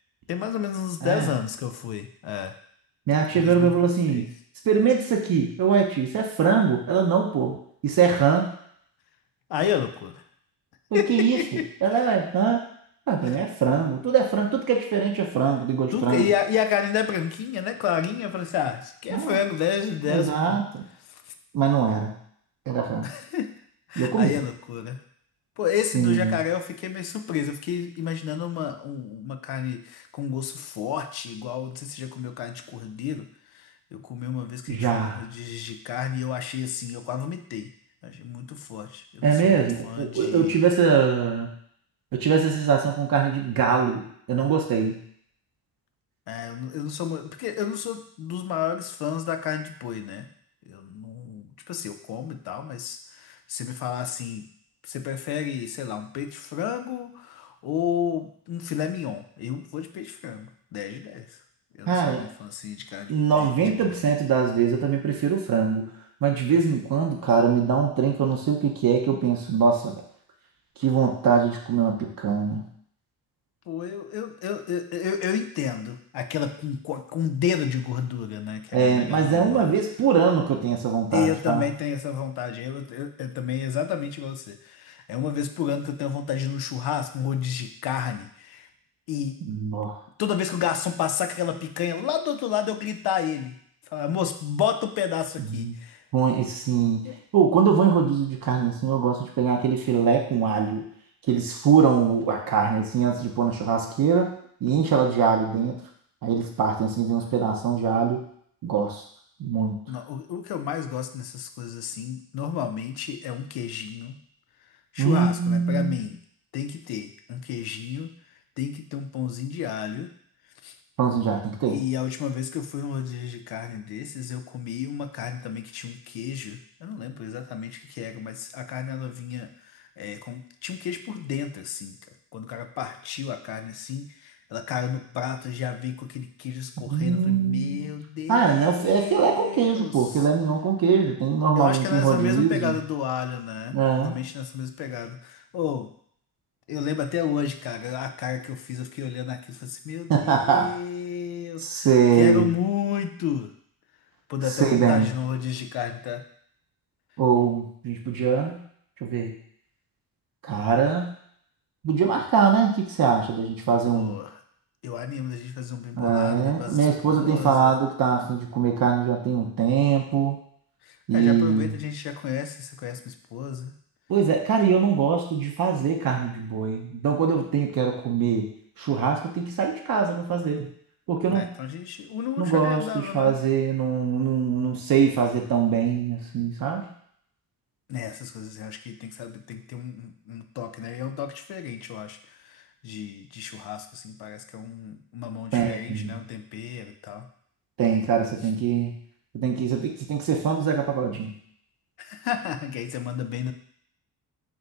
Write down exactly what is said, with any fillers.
Tem mais ou menos uns dez é. anos que eu fui. É. Minha tia virou e falou assim, experimenta isso aqui. Eu, ué, tia, isso é frango? Ela, não, pô, isso é rã. Aí é loucura. O que é isso? Ela é rã. Ah, é frango, tudo é frango, tudo que é diferente é frango, tem gosto de frango. E a, e a carne é branquinha, né, clarinha, eu falei assim, ah, isso aqui é frango, dez de dez. Exato. Mas não era, era frango. Aí é loucura. Pô, esse Sim. do jacaré eu fiquei meio surpreso, eu fiquei imaginando uma, um, uma carne com gosto forte, igual, não sei se você já comeu carne de cordeiro, eu comi uma vez que já de, de carne e eu achei assim, eu quase vomitei, achei muito forte. Eu é mesmo? Eu, eu tive essa... Eu tive essa sensação com carne de galo. Eu não gostei. É, eu não sou... Porque eu não sou dos maiores fãs da carne de boi, né? Eu não... Tipo assim, eu como e tal, mas... Se você me falar assim... Você prefere, sei lá, um peito de frango ou um filé mignon? Eu vou de peito de frango. dez de dez. Eu não ah, sou um fã assim de carne de boi. noventa por cento das vezes eu também prefiro o frango. Mas de vez em quando, cara, me dá um trem que eu não sei o que, que é, que eu penso, nossa... Que vontade de comer uma picanha. Pô, eu, eu, eu, eu, eu entendo. Aquela com, com dedo de gordura, né? Que é, é mas é uma vez por ano que eu tenho essa vontade. Eu tá? também tenho essa vontade. Eu, eu, eu também, exatamente igual você. É uma vez por ano que eu tenho vontade de ir no churrasco, um rodízio de carne. E Nossa. toda vez que o garçom passar com aquela picanha lá do outro lado, eu gritar a ele. Falar, moço, bota um pedaço aqui. Bom, assim, oh, quando eu vou em rodízio de carne, assim, eu gosto de pegar aquele filé com alho, que eles furam a carne, assim, antes de pôr na churrasqueira e enchem ela de alho dentro. Aí eles partem, assim, tem uns pedaços de alho. Gosto muito. Não, o, o que eu mais gosto nessas coisas, assim, normalmente é um queijinho. Churrasco, hum. né? Pra mim, tem que ter um queijinho, tem que ter um pãozinho de alho. Pãozinho de alho, tem que ter. E a última vez que eu fui num rodízio de carne desses, eu comi uma carne também que tinha um queijo. Eu não lembro exatamente o que era, mas a carne, ela vinha... É, com, tinha um queijo por dentro, assim, cara. Quando o cara partiu a carne, assim, ela caiu no prato, já veio com aquele queijo escorrendo. Hum. Eu falei, meu Deus. Ah, é, é filé com queijo, pô. Filé mignon com queijo. Tem normalmente eu acho que é nessa rodízio. mesma pegada do alho, né? É. Normalmente nessa mesma pegada. Oh, eu lembro até hoje, cara, a cara que eu fiz, eu fiquei olhando aquilo e falei assim, meu Deus, Sei. quero muito poder ter vontade no rodízio de carne, tá? Ou a gente podia, deixa eu ver, cara, podia marcar, né? O que, que você acha da gente fazer um... Eu animo da gente fazer um bem bolado. É, minha esposa tem falado que tá a fim de comer carne já tem um tempo. E... É, já aproveita, a gente já conhece, você conhece minha esposa. Pois é, cara, e eu não gosto de fazer carne de boi. Então quando eu tenho, quero comer churrasco, eu tenho que sair de casa pra fazer. Porque eu não, é, então a gente, não, não gosto de fazer, não, não, não sei fazer tão bem, assim, sabe? É, essas coisas eu acho que tem que, saber, tem que ter um, um toque, né? E é um toque diferente, eu acho, de, de churrasco, assim, parece que é um, uma mão diferente, né? Um tempero e tal. Tem, cara, você tem que. Você tem que, você tem, você tem que ser fã do Zeca Pagodinho. Que aí você manda bem no.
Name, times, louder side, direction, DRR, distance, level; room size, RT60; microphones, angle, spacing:
voice 1, 0.3-2.5 3.3-4.3 9.5-10.2 10.9-11.6 11.9-12.1 13.2-13.4 15.9-20.6 21.3-21.4 23.0-23.5 23.9-25.0 25.6-33.3 33.5-37.7 38.0-40.6 46.3-50.3 50.7-54.5 54.8-61.3 61.8-64.0 73.7-79.7 81.1-88.7 89.1-89.4 90.2-93.6 93.9-96.0 97.1-97.2 109.9-114.2 114.9-116.2 116.5-118.1 118.6-120.1 120.6-120.7 121.7-132.0 132.3-139.9 141.6-145.9 146.7-151.9 152.2-153.5 154.3-156.2 163.9-164.4 164.8-167.7 170.9-173.8 181.3-183.3 187.9-197.3 202.0-203.5, left 9 dB, 75° left, 9 dB, 0.5 m, -31 dB
voice 2, 3.1-4.3 4.7-7.6 7.8-8.5 10.9-11.4 11.8-12.6 13.1-16.3 19.1-19.4 20.1-20.8 21.5-22.1 22.7-23.1 24.0-24.3 25.9-26.4 34.7-35.2 39.2-41.5 42.1-45.0 61.9-62.2 63.1-65.9 66.2-70.0 70.8-72.6 78.7-81.6 89.5-90.0 95.5-95.8 96.1-100.8 101.3-104.3 104.6-105.8 106.2-108.2 108.6-109.0 109.4-109.7 115.0-116.1 121.0-121.8 136.9-137.9 138.3-142.8 143.7-144.2 150.1-150.7 151.6-152.5 154.6-155.1 157.2-158.6 159.0-159.3 160.4-161.1 161.8-164.1 165.9-170.4 171.1-171.7 174.1-178.4 178.8-180.7 181.1-181.5 182.4-186.9 195.5-196.2 197.8-198.9 199.3-201.3, right 7 dB, 60° right, 1 dB, 0.8 m, -22 dB
3.6 x 2.6 x 3.9 m, 0.63 s
cardioid pair, 65°, 39 cm